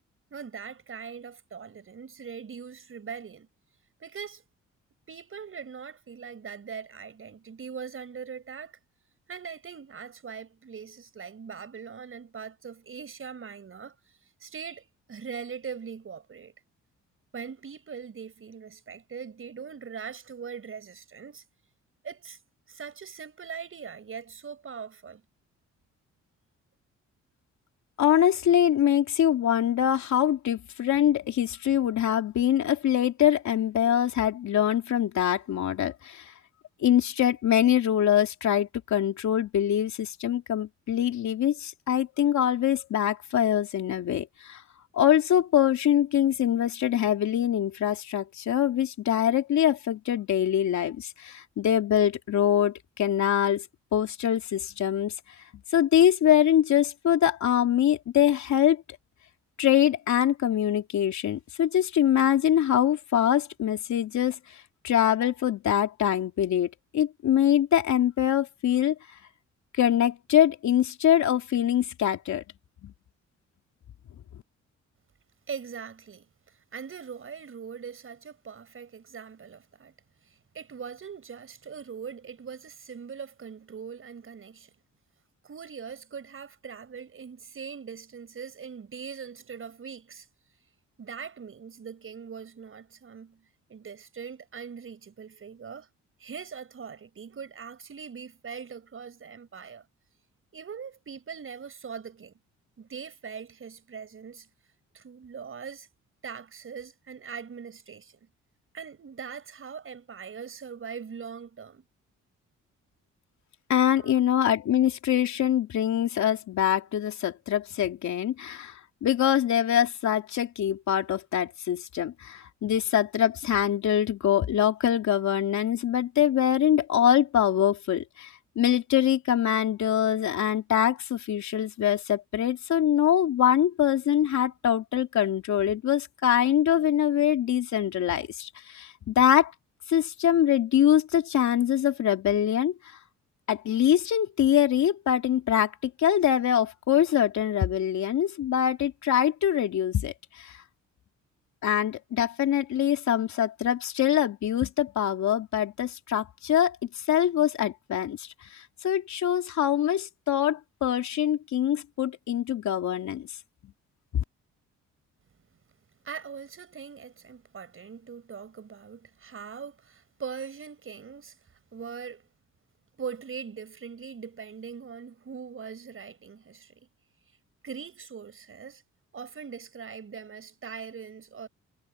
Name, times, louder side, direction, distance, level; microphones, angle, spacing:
voice 1, 0.3-3.5 4.0-4.4 5.1-8.8 9.3-13.9 14.4-16.5 17.3-21.4 22.0-22.4 22.7-25.2 75.5-79.9 80.3-84.7 85.4-90.2 91.0-95.9 96.2-99.8 100.5-102.3 102.8-104.5 104.9-105.9 106.2-108.3 108.7-111.8 114.0-114.2 166.0-171.4 171.7-172.3 173.0-176.9 177.6-178.8 179.1-181.5, right 6 dB, 45° right, 6.8 m, -41 dB
voice 2, 28.0-36.3 36.8-44.6 44.9-53.6 53.9-55.1 55.7-58.8 59.6-64.4 64.8-68.9 69.8-72.4 72.8-72.9 113.7-139.5 139.9-142.7 143.5-150.6 151.6-163.3 164.1-164.2, left 10 dB, 70° left, 2.9 m, -24 dB
cardioid pair, 90°, 30 cm